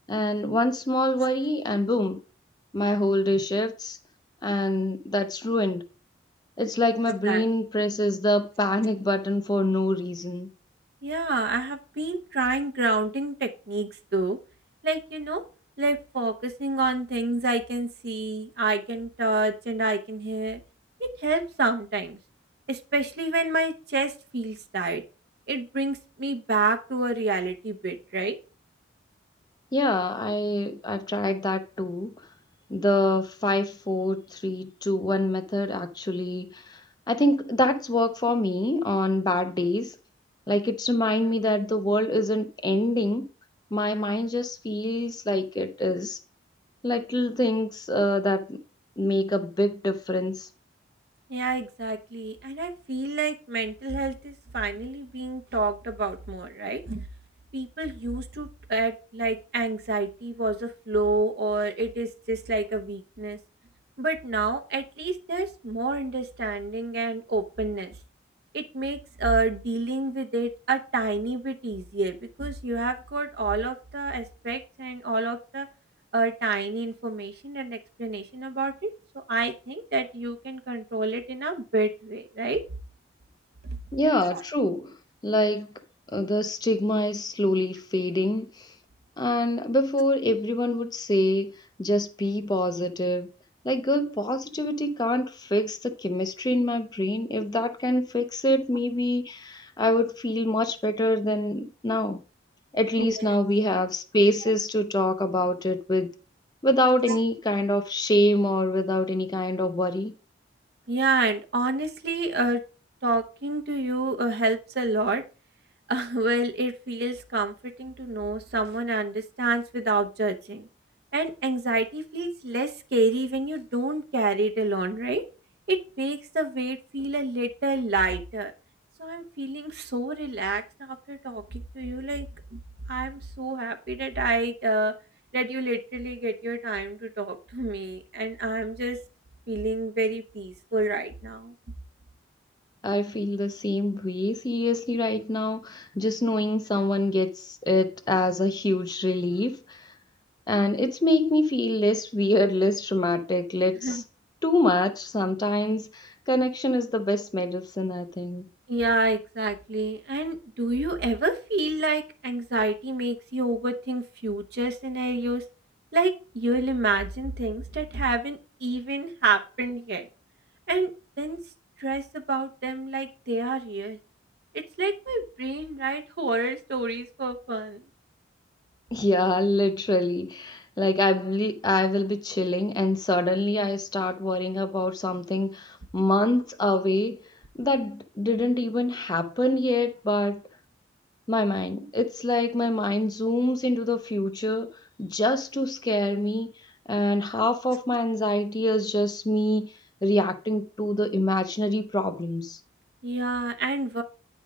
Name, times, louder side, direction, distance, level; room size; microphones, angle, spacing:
voice 1, 0.1-2.2 2.7-4.0 4.4-5.8 6.6-10.5 29.7-32.1 32.7-36.8 37.1-39.9 40.5-43.3 43.7-46.2 46.8-48.6 49.0-50.5 83.9-84.9 85.2-85.7 86.1-88.7 89.2-91.5 91.8-93.3 93.6-102.2 102.7-106.1 106.6-110.1 142.8-149.9 150.5-154.0 154.4-158.5 178.9-187.2 187.6-190.4 191.3-194.7 195.0-196.5 196.9-199.7 200.0-202.6, left 1 dB, 20° left, 0.5 m, -25 dB
voice 2, 11.0-14.4 14.8-15.4 15.8-20.6 21.0-22.2 22.7-25.0 25.5-28.3 51.3-57.0 57.5-63.4 64.0-67.9 68.5-75.7 76.1-82.6 84.3-84.4 103.0-103.3 110.9-112.6 113.0-115.2 115.9-120.7 121.1-125.2 125.7-128.5 129.0-132.3 132.5-132.6 132.9-134.9 135.3-139.0 139.5-141.5 146.8-146.9 153.8-154.0 158.7-165.4 165.9-170.1 170.7-170.9 171.2-171.4 171.8-174.0 174.5-177.8 203.0-204.0, right 2 dB, 60° right, 0.8 m, -28 dB
9.5 x 3.6 x 4.9 m
head